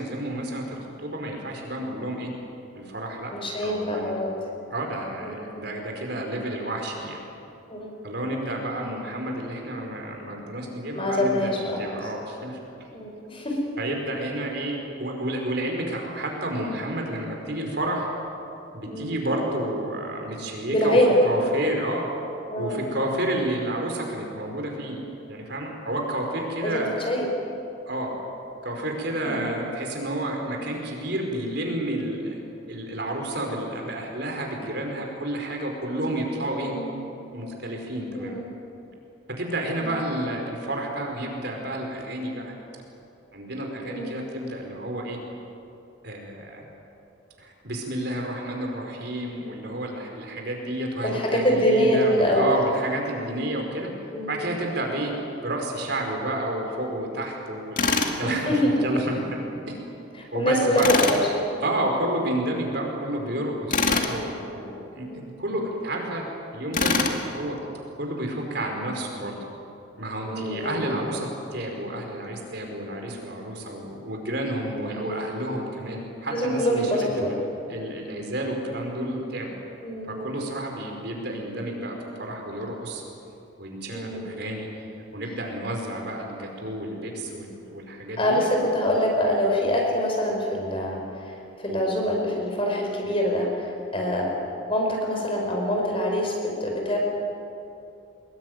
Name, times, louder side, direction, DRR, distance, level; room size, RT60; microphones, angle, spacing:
voice 1, 0.0-2.3 2.7-3.3 3.6-4.2 4.7-7.3 8.0-12.6 13.8-18.1 18.7-22.1 22.6-25.0 25.3-27.2 27.8-28.1 28.6-32.4 32.7-36.7 37.3-38.4 39.4-42.5 43.3-45.2 46.0-46.7 47.4-53.9 54.3-55.1 55.4-59.4 59.7-59.8 60.3-61.0 61.6-66.2 66.5-67.6 68.0-69.4 70.0-77.4 77.7-79.5 80.0-83.0 83.6-84.7 85.1-88.5, right 1 dB, 55° right, 1 dB, 5.1 m, -30 dB
voice 2, 3.3-4.3 5.2-5.6 7.7-8.2 10.9-12.1 12.9-13.6 18.8-19.1 20.7-21.2 22.5-22.8 26.6-27.3 29.2-29.6 36.7-36.9 38.1-38.5 39.8-40.0 43.8-44.1 51.0-52.5 54.1-54.4 58.2-58.7 60.3-61.4 65.0-65.3 70.3-71.0 74.9-75.2 76.3-77.3 79.8-80.2 83.9-84.3 88.2-94.4 94.7-97.0, equal, 30° left, 0 dB, 5.2 m, -25 dB
Tools, 57.8-58.2 60.8-61.2 63.7-64.1 66.7-67.2, left 4 dB, 45° left, 2.2 m, -23 dB
24.5 x 21.5 x 9.5 m, 2.7 s
head